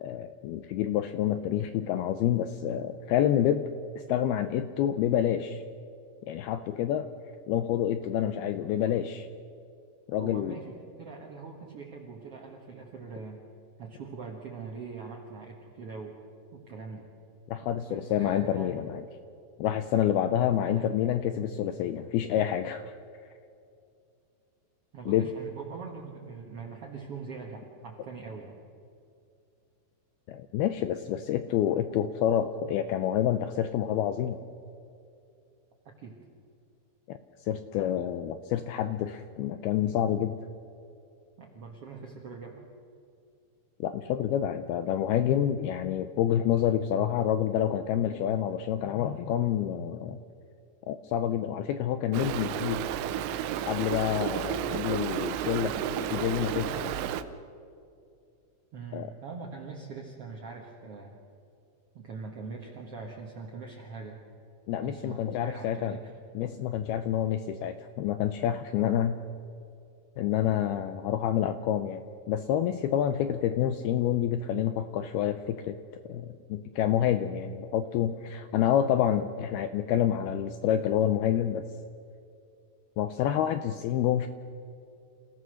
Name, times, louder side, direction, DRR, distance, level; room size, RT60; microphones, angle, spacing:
voice 1, 0.0-3.7 4.0-5.6 6.3-7.1 7.5-9.3 10.1-10.5 17.5-19.0 19.6-22.8 25.1-25.3 30.3-34.4 37.1-37.2 37.5-40.4 43.8-50.2 50.9-52.9 53.7-57.0 58.9-59.1 64.7-66.0 66.3-69.2 70.2-72.0 72.3-75.8 76.1-81.6 83.0-84.3, left 10 dB, 85° left, 10 dB, 2.2 m, -28 dB
voice 2, 10.2-13.4 13.8-16.2 16.5-17.1 17.9-19.0 20.7-21.1 24.9-28.6 35.8-36.1 41.4-42.7 58.7-61.2 61.9-64.2 64.8-66.1 68.8-69.0, right 4 dB, 65° right, 0 dB, 1.5 m, -42 dB
Stream, 52.1-57.2, right 10 dB, 80° right, 3.1 m, -32 dB
28.0 x 16.0 x 6.4 m, 2.5 s
omnidirectional pair, 5.2 m